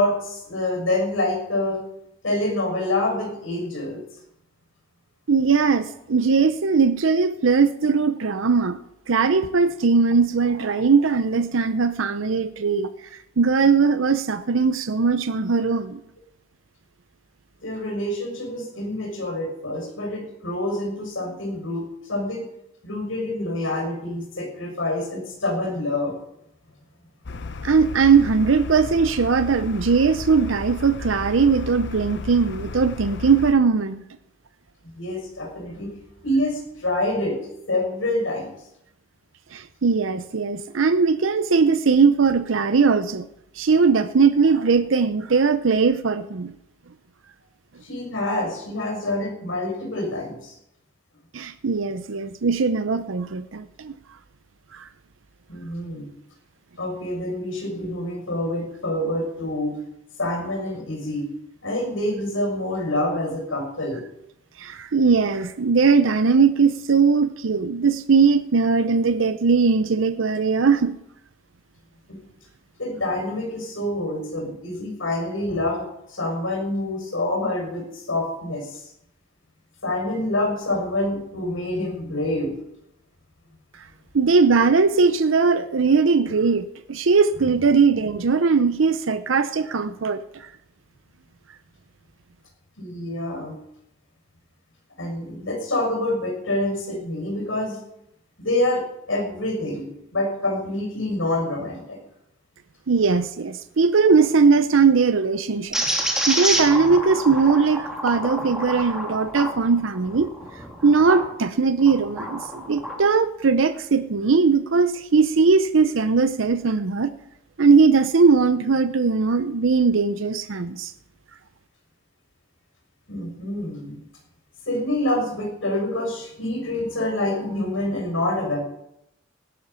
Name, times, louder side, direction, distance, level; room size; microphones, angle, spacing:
voice 1, 0.0-1.8 2.2-4.0 17.6-22.4 22.8-26.2 27.4-27.5 34.9-35.9 36.2-37.4 37.7-38.5 47.8-50.5 55.5-56.1 56.8-59.7 60.2-61.3 61.6-64.0 72.8-78.9 79.8-82.5 92.8-93.5 95.0-97.8 98.4-102.0 123.1-124.0 124.7-128.6, left 1 dB, 85° left, 6.2 m, -26 dB
voice 2, 5.3-8.8 9.1-12.9 13.4-16.0 27.6-34.0 39.5-43.3 43.6-46.5 51.3-53.9 54.7-54.9 64.6-71.0 84.1-90.5 102.9-105.8 106.3-110.3 110.8-117.1 117.6-120.9, right 5 dB, 80° right, 0.6 m, -19 dB
sound 1, 27.3-33.5, left 4 dB, 65° left, 0.8 m, -34 dB
sound 2, 105.7-111.3 111.8-113.0, equal, 5° right, 2.9 m, -28 dB
17.0 x 12.0 x 5.7 m
head